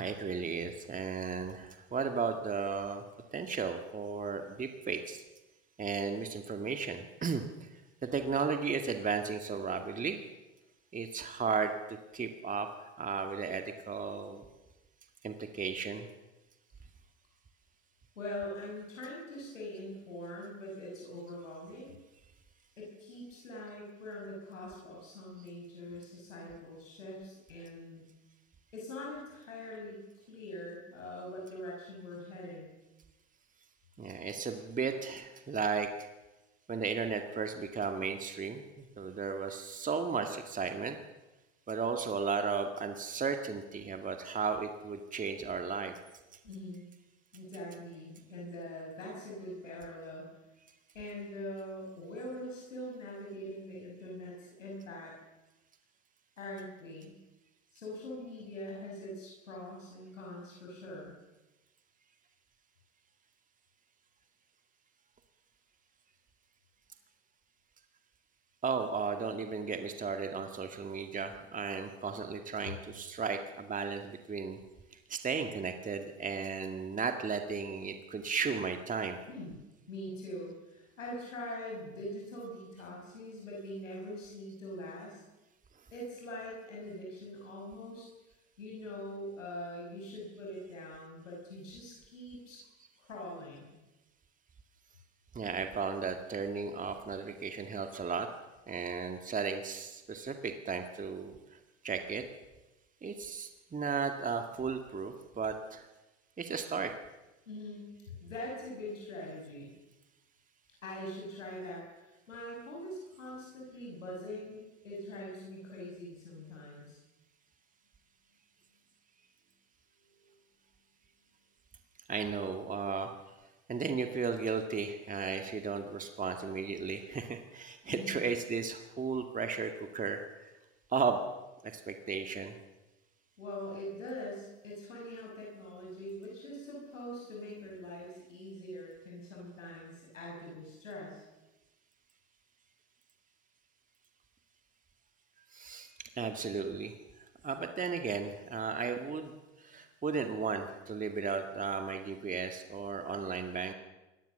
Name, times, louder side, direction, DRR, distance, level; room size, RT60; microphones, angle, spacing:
voice 1, 0.0-3.0 3.3-5.2 5.8-10.2 10.9-14.5 15.2-16.1 34.0-36.1 36.7-41.0 41.7-46.0 68.6-74.6 75.1-79.2 95.3-98.3 98.7-102.2 103.0-105.9 106.4-106.9 122.1-123.1 123.7-130.5 130.9-131.2 131.6-132.5 145.5-146.9 147.4-153.7, right 5 dB, 20° right, 6 dB, 2.0 m, -35 dB
voice 2, 18.2-21.9 22.8-28.1 28.7-32.7 46.4-46.8 47.3-50.3 50.9-55.1 56.4-57.1 57.7-61.1 79.3-79.5 79.9-85.2 85.9-88.1 88.6-92.7 93.0-93.7 107.5-109.7 110.8-117.0 127.9-128.3 133.4-141.3, left 1 dB, 85° left, -2 dB, 6.1 m, -43 dB
23.5 x 19.0 x 6.8 m, 1.0 s
hypercardioid pair, 80°, 37 cm